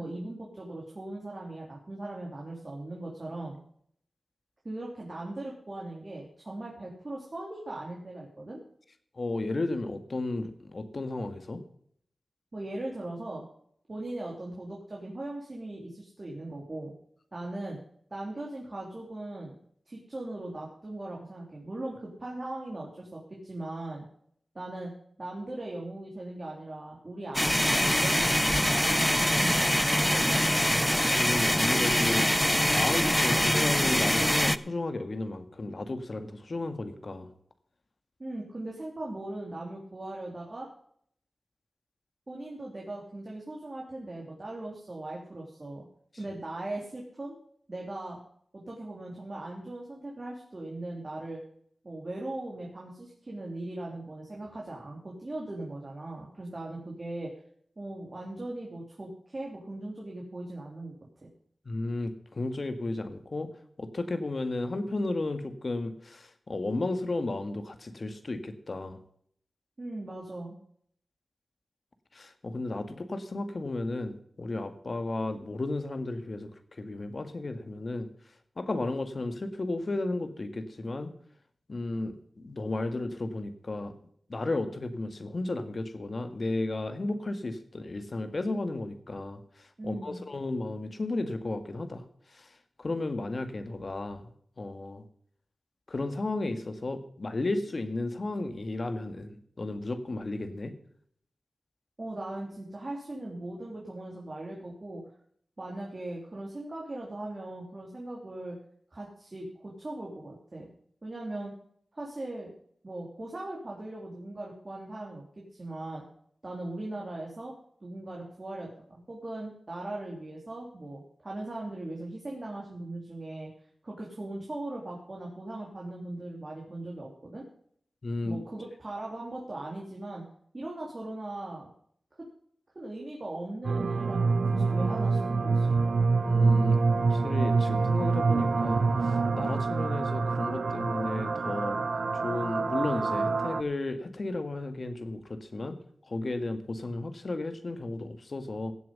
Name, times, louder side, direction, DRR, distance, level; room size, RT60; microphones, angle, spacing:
voice 1, 0.0-3.6 4.6-8.6 12.5-13.4 13.9-16.9 17.3-17.8 18.1-19.6 19.9-24.1 24.5-24.9 25.2-30.3 38.2-40.7 42.3-45.9 46.2-47.3 47.7-48.2 48.5-51.4 51.8-57.3 57.8-61.3 69.8-70.6 89.8-90.2 102.0-105.0 105.6-108.6 108.9-110.7 111.0-111.5 111.9-112.5 112.8-116.0 116.4-117.5 117.8-123.5 123.8-127.4 128.2-130.3 130.5-131.7 132.2-132.3 132.7-135.9, right 2 dB, 40° right, -3 dB, 3.6 m, -39 dB
voice 2, 9.2-11.6 30.7-37.3 61.7-63.5 63.8-69.0 72.1-78.1 78.6-81.1 81.7-83.9 84.3-92.0 92.3-92.5 92.8-94.3 94.6-95.0 95.9-100.7 128.0-128.4 136.2-141.8 142.1-145.8 146.1-148.7, left 2 dB, 55° left, 9 dB, 1.9 m, -34 dB
sound 1, 27.3-34.6, equal, 10° left, 0.6 m, -24 dB
sound 2, 133.6-143.6, right 4 dB, 70° right, 0.8 m, -26 dB
17.0 x 7.7 x 5.5 m, 0.63 s
cardioid pair, 55°, 0 cm